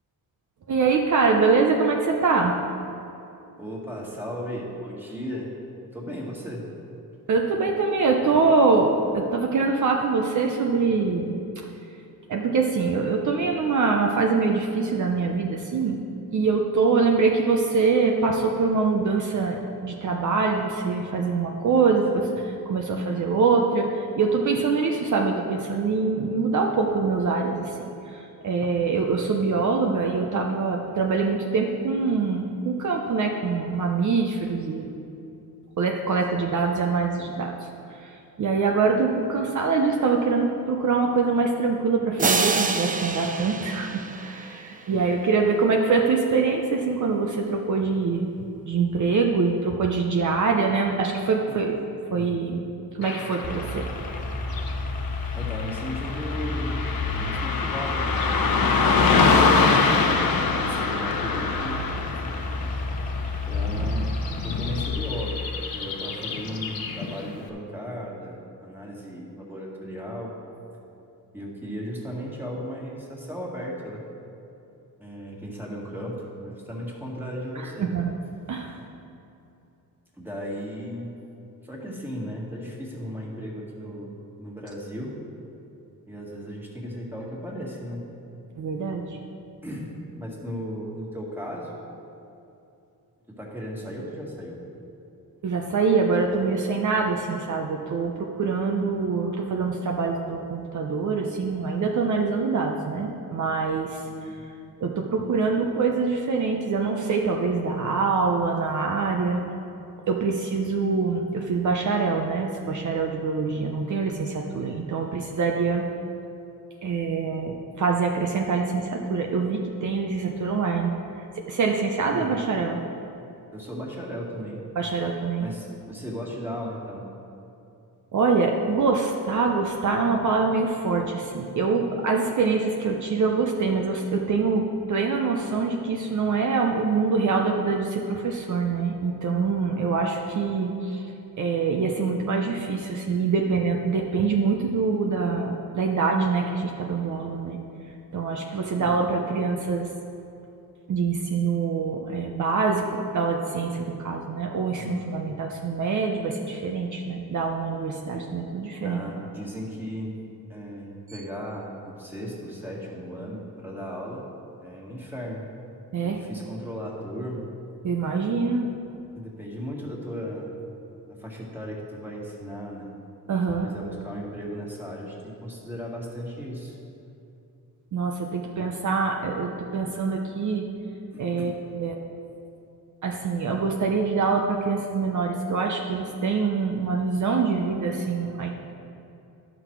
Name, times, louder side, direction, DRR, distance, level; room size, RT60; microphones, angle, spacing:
voice 1, 0.7-2.5 7.3-11.3 12.3-16.0 16.3-34.9 35.8-48.3 48.7-51.8 52.1-52.6 52.9-53.9 77.6-78.1 78.5-78.8 88.6-89.2 95.4-104.3 104.8-109.4 110.1-115.9 116.8-120.9 121.5-122.8 124.8-125.5 128.1-141.0 141.4-147.6 148.1-149.9 150.9-159.0 165.9-166.2 167.8-168.7 173.3-173.7 177.9-180.7 181.2-181.9 183.0-188.5, right 4 dB, 50° right, 1 dB, 0.8 m, -24 dB
voice 2, 3.6-5.5 5.9-6.6 22.1-22.4 29.2-29.6 36.3-36.4 44.9-45.1 51.5-51.6 52.1-52.4 55.3-56.8 57.1-58.6 60.3-61.8 63.5-70.3 71.3-74.0 75.0-77.9 78.6-78.8 80.1-81.1 81.6-85.1 86.1-88.0 89.6-91.8 93.4-94.6 104.1-104.4 122.1-122.5 123.5-124.6 125.4-127.0 148.8-149.2 154.8-155.2 158.8-160.1 160.5-164.2 164.6-165.4 166.0-167.5 169.1-170.5 171.1-172.9 173.6-176.8 178.6-178.7 181.1-181.6, equal, 5° right, -3 dB, 2.0 m, -36 dB
sound 1, 42.2-44.9, right 4 dB, 20° right, 0.5 m, -27 dB
Car passing by / Traffic noise roadway noise, 53.0-67.3, left 4 dB, 65° left, 1.0 m, -25 dB
sound 2, 53.4-64.9, left 3 dB, 20° left, 0.9 m, -31 dB
11.5 x 6.0 x 4.6 m, 2.7 s
cardioid pair, 110°, 38 cm